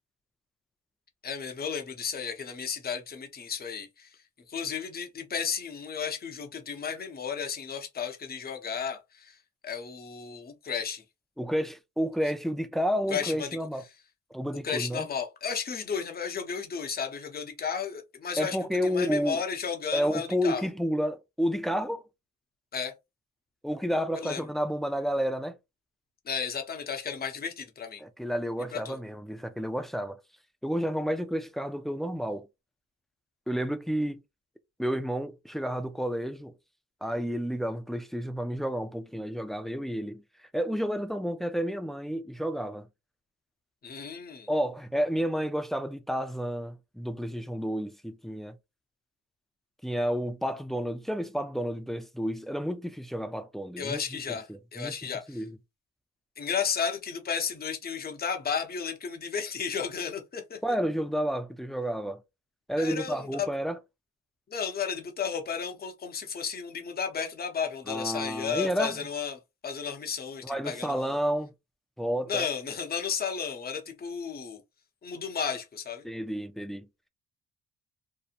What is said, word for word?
É mesmo, eu lembro disso aí. Aqui na minha cidade também tinha isso aí. Inclusive de, de P S um, eu acho que o jogo que eu tenho mais memória, assim, nostálgica de jogar é o, o Crash. O Crash, o Crash o de cá ou o Crash Crash Bandicoot. normal? O O Bandicoot, Crash né? normal. Eu acho que os dois, na verdade, eu joguei os dois, sabe? Eu joguei o de carro, mas É eu acho que o que eu porque tenho mais o, memória é jogando é o o de pu- que carro. pula. O de carro, É, o que dava pra eu ficar lembro. jogando a bomba na galera, né? É, exatamente, eu acho que era o mais divertido pra mim. Aquele ali eu E pra gostava tu? mesmo, viu? Aquele eu gostava. Eu gostava mais do Crash Car do que o normal. Eu lembro que meu irmão chegava do colégio, aí ele ligava o PlayStation pra me jogar um pouquinho, aí jogava eu e ele. É, o jogo era tão bom que até minha mãe jogava. Hum, Ó, é, minha mãe gostava de Tarzan do PlayStation dois que tinha. Tinha o Pato Donald. Já viu esse Pato Donald do P S dois? Era muito difícil jogar Pato Donald. eu Muito acho que já. difícil. Eu acho Muito que já. difícil mesmo. Engraçado que do P S dois tinha o jogo da Barbie e eu lembro que eu me diverti jogando. Qual era o jogo da Lava que tu jogava? Era de Era botar um roupa, da... era? Não, não era de botar roupa, era um, como, como se fosse um de mundo aberto da Barbie, onde ela Ah, e saía era? fazendo uma, fazendo umas missões, Vai tipo, no pegando um. salão, volta. Não, não, não no salão, era tipo um mundo mágico, sabe? Entendi, entendi.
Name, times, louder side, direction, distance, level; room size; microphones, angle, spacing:
voice 1, 1.2-4.1 4.5-9.4 9.6-11.0 13.1-13.6 14.6-18.6 18.8-20.6 22.7-22.9 24.1-24.4 26.3-28.0 28.7-29.0 43.8-44.5 53.8-55.4 56.4-60.6 62.8-63.5 64.5-71.2 72.3-74.6 75.0-76.0, left 7 dB, 30° left, 0.7 m, -33 dB
voice 2, 11.4-13.8 14.3-15.1 18.4-19.4 19.9-22.0 23.6-25.6 28.0-30.2 30.6-32.5 33.5-34.2 34.8-36.5 37.0-40.2 40.5-42.9 44.5-48.5 49.8-54.0 54.5-54.9 55.3-55.6 60.6-62.2 62.7-63.8 67.9-69.0 70.4-71.5 72.0-72.5 76.0-76.9, equal, ahead, 0.4 m, -30 dB
2.8 x 2.0 x 2.5 m
cardioid pair, 90°, 30 cm